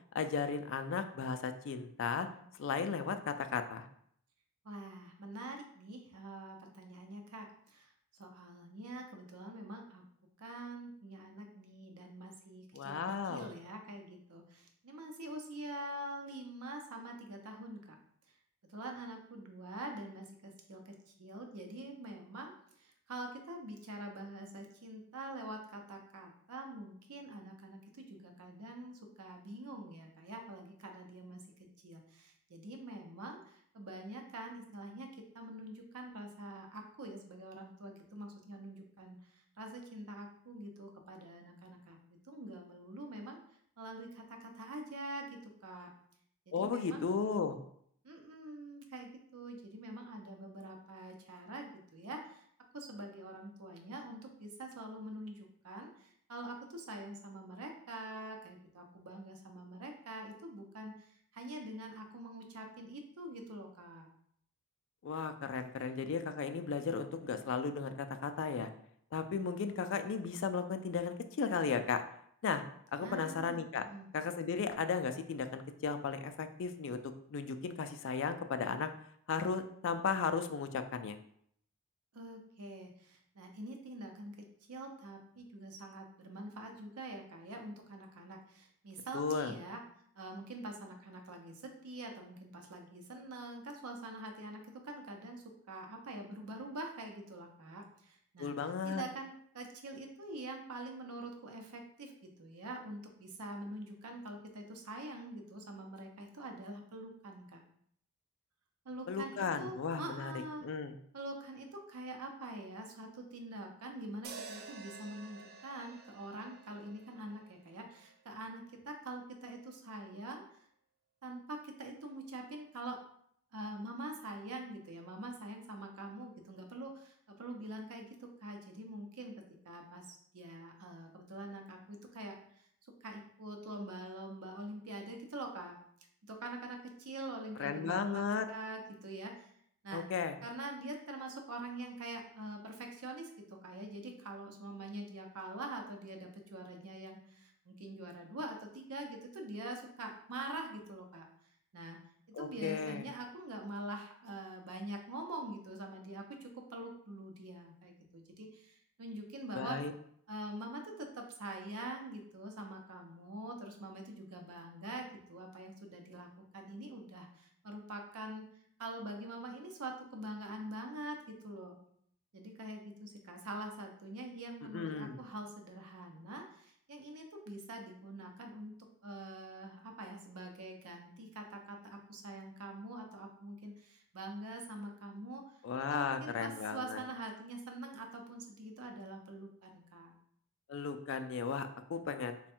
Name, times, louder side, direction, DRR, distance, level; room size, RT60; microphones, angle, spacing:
voice 1, 0.1-2.3 2.6-3.9 12.7-13.5 46.5-47.6 65.0-68.7 69.1-72.0 72.4-72.6 72.9-73.8 74.1-77.0 77.3-78.9 79.3-81.2 89.1-89.5 98.4-99.0 109.1-111.0 137.6-138.5 139.9-140.4 152.3-153.0 159.5-159.9 174.6-175.2 185.6-187.0 190.7-192.4, left 5 dB, 55° left, 9 dB, 0.3 m, -35 dB
voice 2, 4.6-7.9 8.2-10.0 10.4-13.0 13.3-18.0 18.6-31.4 31.8-39.2 39.6-43.4 43.8-45.9 46.5-47.0 48.0-52.4 52.7-64.1 73.0-74.1 82.1-89.8 90.1-98.5 98.8-107.6 108.8-110.7 111.1-120.4 121.2-123.0 123.5-132.7 133.0-135.7 136.3-139.5 139.8-140.1 140.4-151.2 151.7-152.0 152.3-159.8 160.3-166.3 166.5-168.5 168.8-171.8 172.3-178.7 179.0-185.6 185.9-190.1, right 1 dB, 85° right, 3 dB, 0.7 m, -45 dB
sound 1, 114.2-118.5, right 5 dB, 45° right, 0.3 m, -51 dB
3.3 x 2.3 x 4.2 m, 0.65 s
head